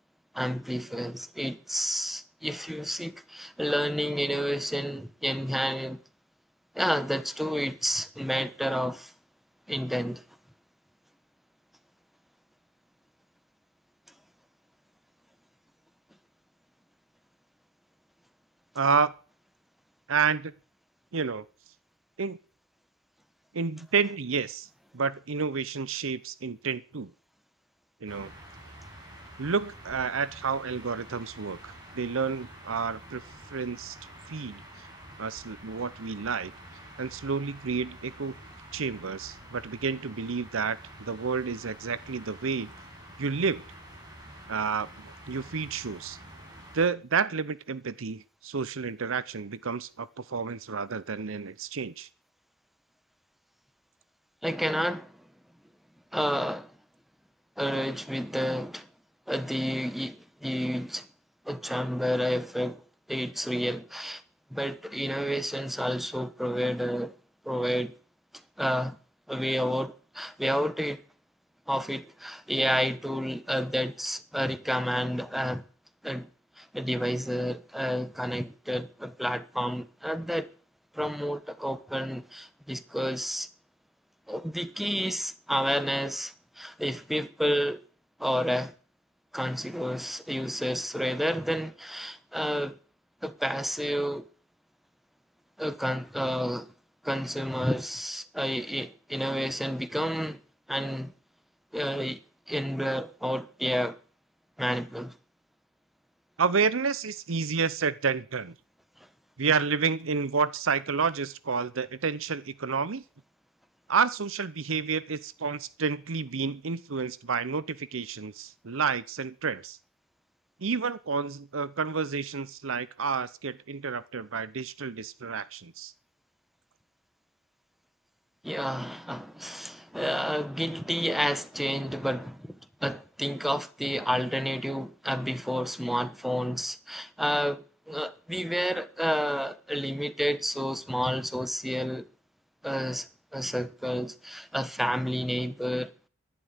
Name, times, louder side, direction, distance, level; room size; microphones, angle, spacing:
voice 1, 0.3-6.0 6.7-9.1 9.7-10.2 54.4-55.3 56.1-56.7 57.6-58.9 59.3-61.1 61.4-64.2 64.5-67.1 67.4-67.9 68.6-69.0 69.3-71.0 71.7-75.6 76.0-76.3 76.6-80.5 80.9-83.5 84.3-87.8 88.2-88.7 89.3-92.8 93.2-94.3 95.6-96.7 97.0-100.4 100.7-101.1 101.7-104.0 104.6-105.1 128.4-142.1 142.6-145.9, equal, ahead, 1.1 m, -30 dB
voice 2, 18.7-19.1 20.1-20.5 21.1-21.4 22.2-22.4 23.5-24.7 24.9-27.1 28.0-28.3 29.4-33.2 33.5-34.0 34.3-34.6 35.2-36.5 37.0-38.3 38.7-42.7 43.2-43.6 44.5-46.2 46.7-52.1 106.4-108.6 109.4-113.0 113.9-119.8 120.6-125.9, right 5 dB, 70° right, 0.8 m, -30 dB
sound 1, 28.1-46.9, right 1 dB, 20° right, 6.1 m, -48 dB
11.5 x 11.5 x 8.1 m
head